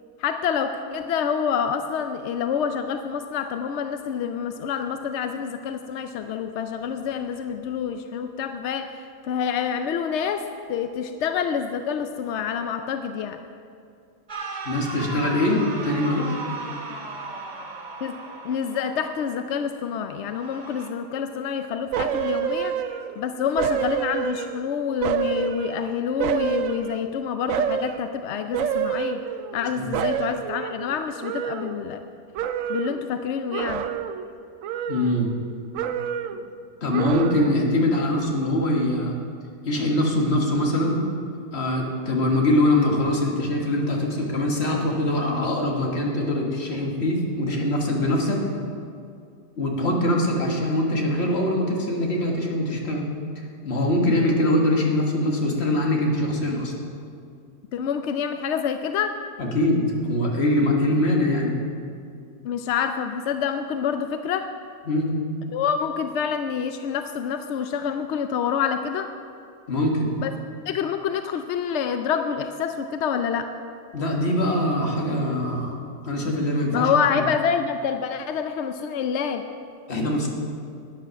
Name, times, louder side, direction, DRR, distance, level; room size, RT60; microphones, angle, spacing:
voice 1, 0.2-10.4 10.7-13.4 18.0-18.1 18.4-22.8 23.2-29.2 29.5-32.0 32.7-33.9 57.7-59.2 62.4-64.5 65.5-69.1 70.2-70.3 70.6-73.5 76.7-79.4, left 7 dB, 65° left, 7 dB, 0.7 m, -27 dB
sound 1, 14.3-19.4 20.3-20.9, right 3 dB, 35° right, 1.0 m, -36 dB
voice 2, 14.7-16.4 29.8-29.9 34.9-35.3 36.8-39.1 39.6-41.0 41.5-48.4 49.6-53.0 53.6-56.7 59.4-61.5 64.9-65.1 69.7-70.1 73.9-75.7 76.0-76.9 77.2-77.3 79.9-80.3, left 1 dB, 45° left, -1 dB, 1.9 m, -23 dB
hanna-long, 21.9-23.2 23.6-24.7 25.0-27.1 27.5-28.1 28.5-29.7 29.9-32.1 32.4-33.0 33.5-34.3 34.6-35.5 35.7-36.5 36.9-37.7 38.1-38.2, right 9 dB, 70° right, 0.9 m, -28 dB
12.5 x 9.9 x 5.8 m, 2.4 s
omnidirectional pair, 1.6 m